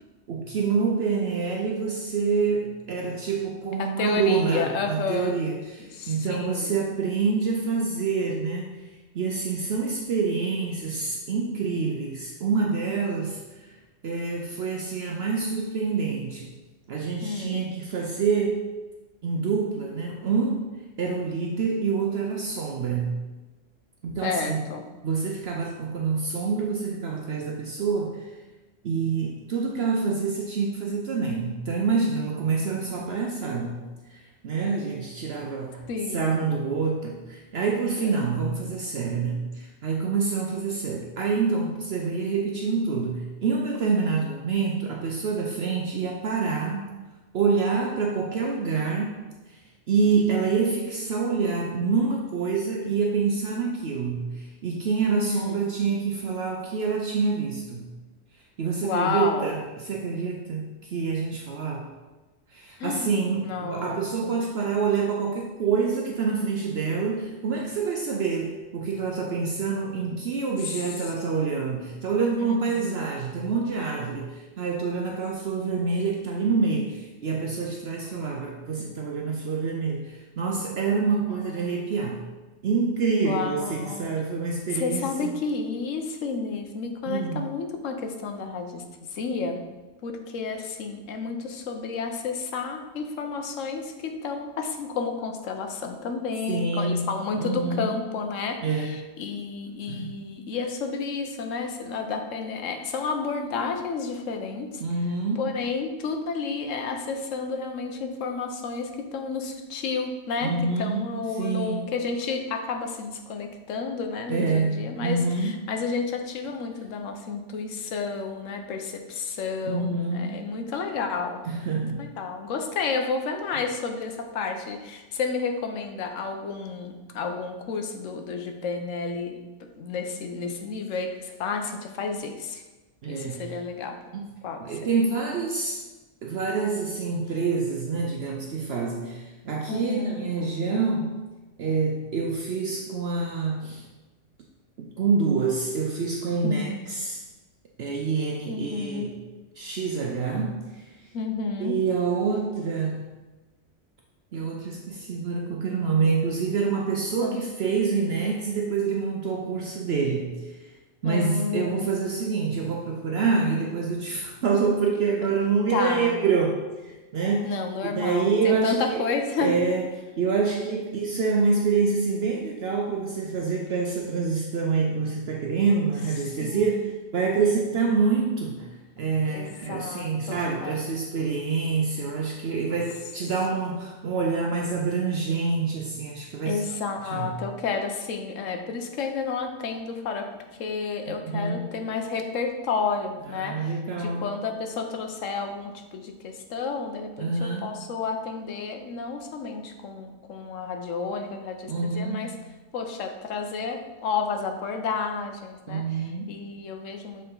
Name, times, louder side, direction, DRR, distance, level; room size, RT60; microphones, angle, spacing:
voice 1, 0.3-8.8 9.1-13.4 14.0-16.5 16.9-18.7 19.2-20.7 21.0-23.1 24.0-24.6 25.0-28.3 28.8-33.8 34.1-35.8 36.1-46.9 47.3-49.2 49.5-49.6 49.9-57.9 58.6-61.9 62.5-82.2 82.6-85.3 87.1-87.5 96.5-97.1 97.4-97.9 98.6-99.0 99.9-100.1 104.8-105.5 110.4-111.1 111.4-111.9 114.3-115.6 119.6-120.5 121.5-122.0 133.0-133.5 134.1-134.3 134.6-135.8 136.2-141.2 141.6-143.8 144.8-147.2 147.8-149.2 149.6-150.8 151.6-153.1 154.3-160.7 161.0-167.6 167.9-169.0 169.4-169.8 170.2-178.7 179.0-186.6 187.1-187.4 191.1-191.7 193.3-194.3 197.2-197.7 201.7-202.2 205.7-206.3, right 5 dB, 60° right, 1 dB, 0.8 m, -26 dB
voice 2, 3.8-5.4 5.8-6.8 17.2-17.6 24.2-24.8 35.9-36.3 38.0-38.3 55.3-55.6 58.8-59.5 62.8-63.1 63.4-64.4 70.6-71.6 72.4-73.1 81.3-81.7 83.2-84.3 84.7-88.8 89.1-89.6 90.0-104.8 105.4-121.4 121.7-129.4 129.8-132.6 133.1-134.0 134.4-134.8 139.7-140.2 146.4-146.8 148.5-149.1 151.1-151.8 157.2-157.4 161.0-162.1 165.7-166.2 167.4-169.6 176.2-176.8 177.4-178.0 179.3-181.0 183.5-183.9 186.4-202.3 202.7-207.2, left 4 dB, 90° left, 5 dB, 1.1 m, -31 dB
7.8 x 3.9 x 3.8 m, 1.2 s
omnidirectional pair, 1.3 m